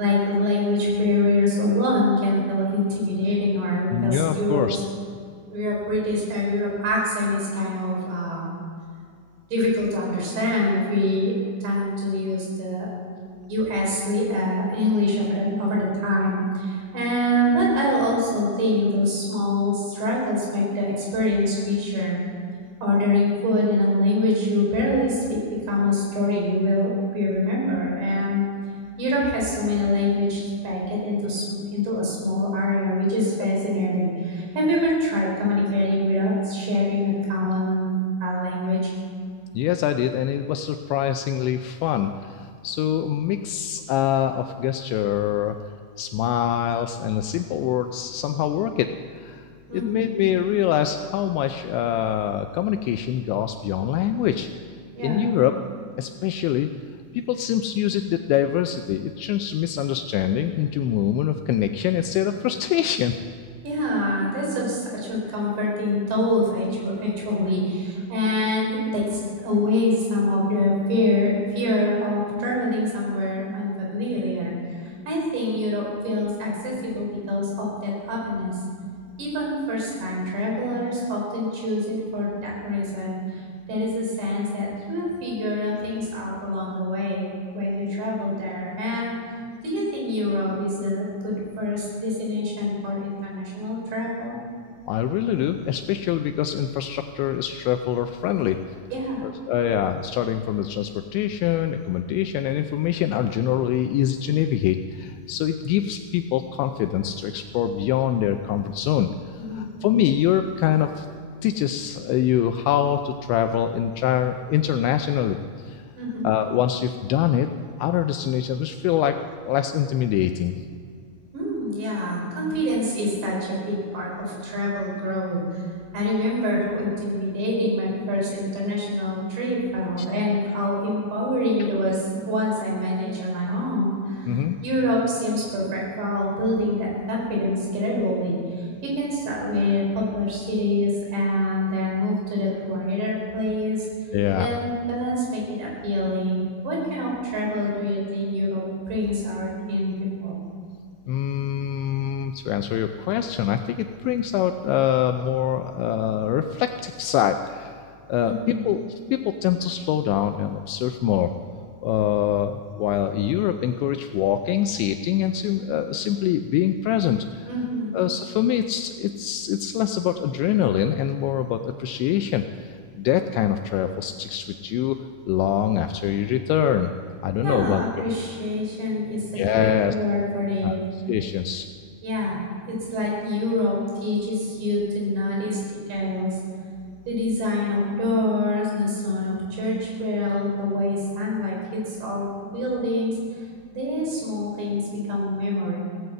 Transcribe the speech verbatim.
like language barriers alone can feel intimidating, or because Yeah, of course. Europe's Europe, British uh, Europe accent is kind of um, difficult to understand if we tend to use the U S li- uh, English over the, over the time. And but I also think those small struggles make the experience richer. Ordering food in a language you barely speak become a story you will be remember. And Europe has so many languages packed into sm- into a small area, which is fascinating. Have you ever tried communicating without sharing a common uh, language? Yes, I did, and it was surprisingly fun. So, a mix uh, of gesture, smiles, and simple words somehow work it. It made me realize how much uh, communication goes beyond language. In Yeah. Europe, especially, people seem to use it with diversity. It turns misunderstanding into a moment of connection instead of frustration. Yeah, that's a, such a comforting thought, actu- actually, and it takes away some of the fear fear of traveling somewhere unfamiliar. I think Europe feels accessible because of that openness. Even first-time travelers often choose it for that reason. There is a sense that you will figure things out along the way when you travel there. And do you think Europe is a good first destination for international travel? I really do, especially because infrastructure is traveler friendly. Yeah. Uh, yeah, starting from the transportation, accommodation, and information are generally easy to navigate. So it gives people confidence to explore beyond their comfort zone. Mhm. For me, Europe kind of teaches uh, you how to travel inter- internationally. Mhm. Uh, once you've done it, other destinations feel like less intimidating. Mm, yeah, confidence is such a big part of travel growth. I remember how intimidating my first international trip felt and how empowering it was once I managed on my own. Mhm. Europe seems perfect for building that confidence gradually. You can start with popular cities and then move to the quieter place. That Yeah. balance make it appealing. What kind of travel do you think Europe brings out in people? Mm, to answer your question, I think it brings out a more uh, reflective side. Uh, Mhm. people people tend to slow down and observe more, uh, while Europe encourage walking, sitting, and sim- uh, simply being present. Mhm. Uh, so for me, it's it's it's less about adrenaline and more about appreciation. That kind of travel sticks with you long after you return. I don't know Yeah, about you. appreciation is a great Yes, word for it. appreciations. Yeah, it's like Europe teaches you to notice details. The design of doors, the sound of church bell, the way sunlight hits old buildings, these small things become memory.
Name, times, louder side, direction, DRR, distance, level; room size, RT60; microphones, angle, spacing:
voice 1, 0.0-4.6 5.5-8.5 9.5-11.3 11.6-12.9 13.5-22.2 22.8-25.4 25.7-28.4 29.0-38.9 49.7-50.1 55.0-55.3 63.6-74.5 74.8-78.5 79.2-83.4 83.7-89.2 89.6-94.4 98.9-99.2 109.4-109.7 116.0-116.3 121.3-125.4 125.9-143.8 144.4-149.9 150.2-150.4 158.2-158.6 167.5-167.9 177.4-180.8 182.0-186.3 187.1-193.2 193.7-194.8 195.1-195.8, left 1 dB, 65° right, -2 dB, 6.1 m, -25 dB
voice 2, 3.9-4.8 39.5-45.6 46.0-48.9 49.2-49.5 49.7-54.5 55.0-55.5 56.0-56.7 57.3-63.2 94.9-98.6 99.2-109.1 109.5-111.1 111.4-115.4 115.7-115.8 116.2-117.5 117.8-119.2 119.5-120.6 134.3-134.6 144.1-144.5 151.1-157.8 158.1-158.8 159.1-161.3 161.8-167.5 167.9-175.0 175.3-176.9 177.2-177.8 179.4-179.9 180.6-181.7, left 11 dB, 85° left, 7 dB, 2.7 m, -24 dB
17.0 x 9.5 x 7.8 m, 2.3 s
omnidirectional pair, 5.6 m